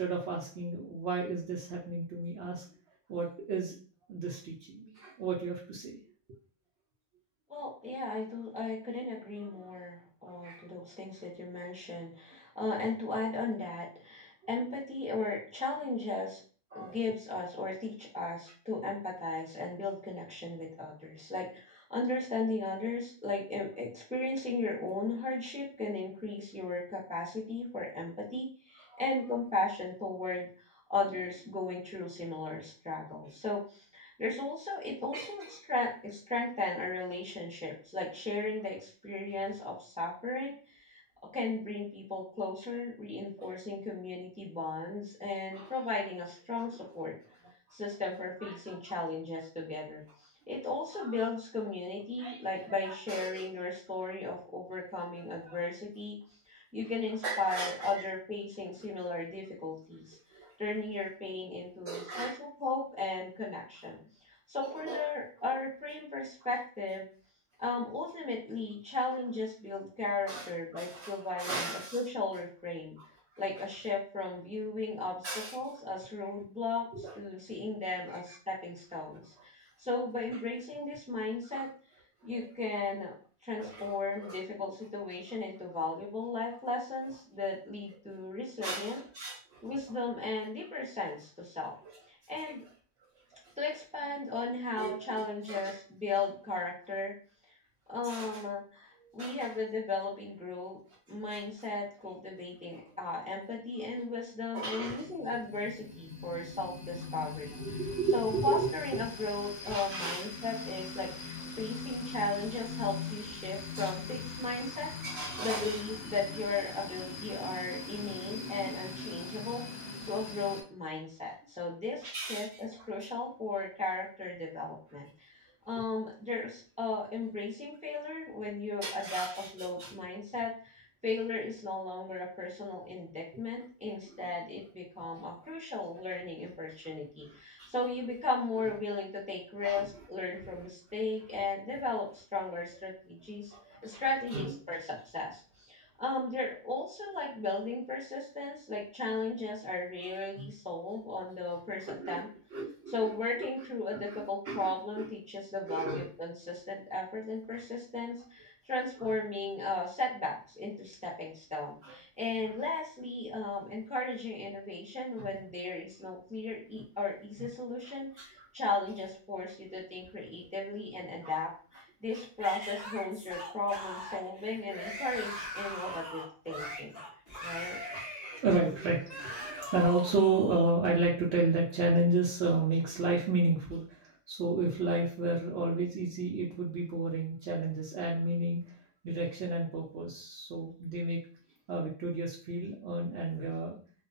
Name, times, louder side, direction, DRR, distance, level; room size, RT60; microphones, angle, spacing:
voice 1, 0.0-2.6 3.1-3.8 4.1-6.0 9.4-9.7 10.3-10.6 16.7-17.0 28.9-29.0 35.1-35.5 43.4-43.6 45.5-45.7 48.4-48.5 51.0-51.2 52.2-52.4 52.8-53.4 55.0-55.1 55.5-55.6 57.2-58.0 60.3-60.5 61.9-62.4 64.9-65.1 70.3-72.0 75.2-75.5 76.9-77.1 78.1-78.2 81.5-81.6 82.3-82.5 83.6-84.4 88.6-89.7 94.8-95.7 98.0-98.4 99.2-99.4 101.3-101.4 102.7-102.8 104.5-105.1 107.6-108.7 109.6-110.2 113.7-113.9 115.0-115.8 122.0-122.5 128.8-129.5 129.8-129.9 134.1-134.3 135.0-135.3 137.2-137.7 139.6-139.8 143.5-144.0 144.3-144.5 150.4-150.5 151.9-152.2 152.5-153.1 153.9-154.7 155.0-155.1 155.7-156.1 161.8-162.0 165.2-165.3 166.7-166.8 168.2-168.3 175.8-176.0 176.6-176.7 177.9-188.7 189.0-191.2 191.7-193.8, right 2 dB, 65° right, -2 dB, 0.8 m, -33 dB
voice 2, 7.5-16.4 16.7-30.5 30.9-41.0 41.3-47.1 47.7-50.0 50.5-56.2 56.5-60.2 60.6-64.0 64.2-67.1 67.6-73.0 73.4-81.7 82.2-83.1 83.4-89.0 89.6-91.7 92.1-92.6 93.6-97.1 97.9-100.8 101.1-107.8 108.1-119.6 120.1-143.5 143.8-152.3 152.9-177.0 177.4-177.8, left 3 dB, 10° right, -5 dB, 0.5 m, -36 dB
sound 1, 104.8-120.6, left 4 dB, 60° left, 0.7 m, -42 dB
Yell / Screaming, 172.4-180.7, equal, 15° left, 1.0 m, -41 dB
2.3 x 2.2 x 2.5 m, 0.40 s
omnidirectional pair, 1.3 m